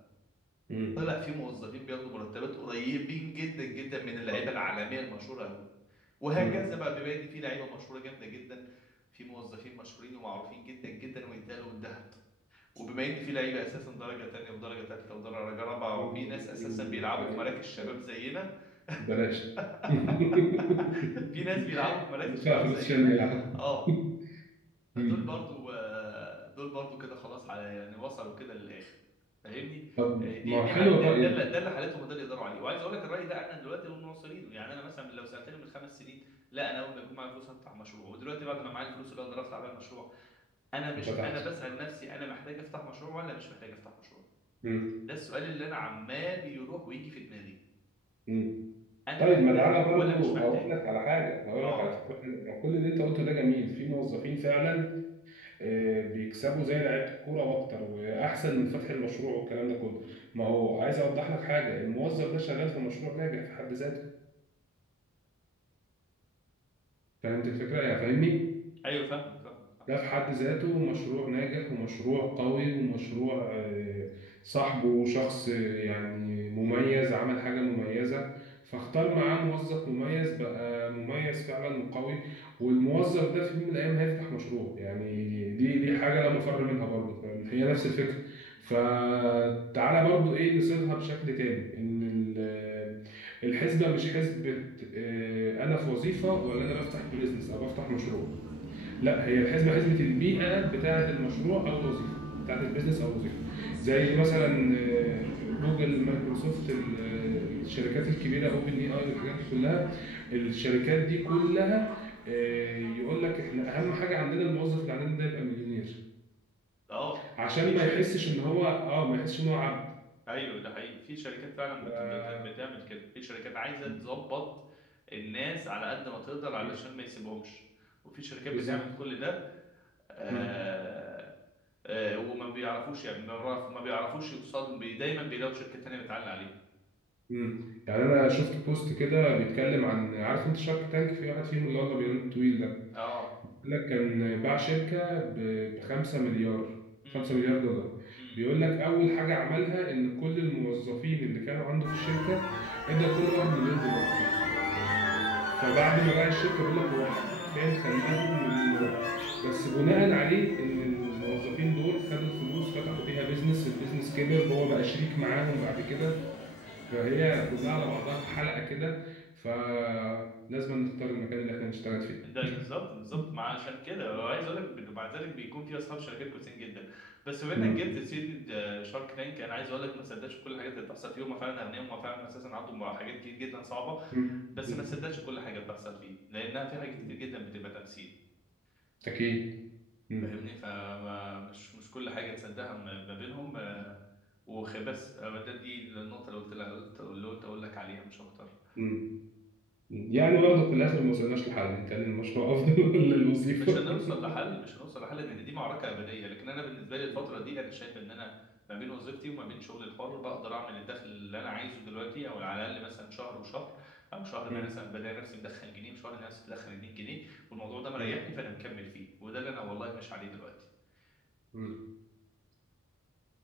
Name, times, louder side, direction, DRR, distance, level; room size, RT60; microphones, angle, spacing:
voice 1, 1.0-5.6 6.2-8.6 9.1-12.0 12.5-19.4 20.9-21.0 21.3-23.1 23.6-23.8 25.0-28.9 29.4-29.8 30.2-36.2 36.5-40.3 40.7-44.2 45.1-47.5 49.1-50.6 51.6-51.9 60.0-60.2 68.8-69.5 85.1-85.4 87.3-87.6 88.6-88.7 92.0-92.2 98.7-99.0 102.5-102.9 116.9-117.1 117.6-118.2 120.3-124.4 124.7-127.6 128.1-129.3 130.2-131.3 131.8-136.5 142.9-143.3 147.0-147.5 148.2-148.5 154.4-155.0 172.2-184.2 184.5-188.1 190.2-194.0 194.5-198.8 203.6-208.3 208.7-220.5, equal, 5° left, -2 dB, 1.0 m, -40 dB
voice 2, 16.0-16.3 16.6-17.4 17.8-17.9 19.0-19.4 19.9-21.3 21.7-21.9 22.3-23.4 23.9-24.0 24.3-24.4 25.0-25.2 30.0-31.4 41.1-41.3 44.6-44.9 48.3-48.5 49.2-51.9 52.2-54.9 55.3-64.0 67.2-68.4 69.9-98.3 98.7-102.2 102.5-116.0 117.4-119.8 121.8-122.5 123.9-124.0 126.6-126.7 128.5-128.8 130.3-130.4 137.3-137.6 137.9-142.7 143.6-146.7 147.1-154.4 155.1-166.2 166.9-172.5 173.1-173.2 177.5-177.8 184.1-184.2 184.7-184.8 187.0-187.1 189.0-189.5 190.1-190.3 193.7-193.8 198.8-199.0 199.9-204.3 205.3-205.4 214.5-214.6 218.0-218.1 221.5-221.7, right 2 dB, 35° right, 1 dB, 0.6 m, -30 dB
sound 1, 96.0-114.0, right 1 dB, 80° right, 0.8 m, -39 dB
sound 2, 151.8-168.4, left 1 dB, 30° left, 1.3 m, -35 dB
8.8 x 3.2 x 3.5 m, 0.88 s
head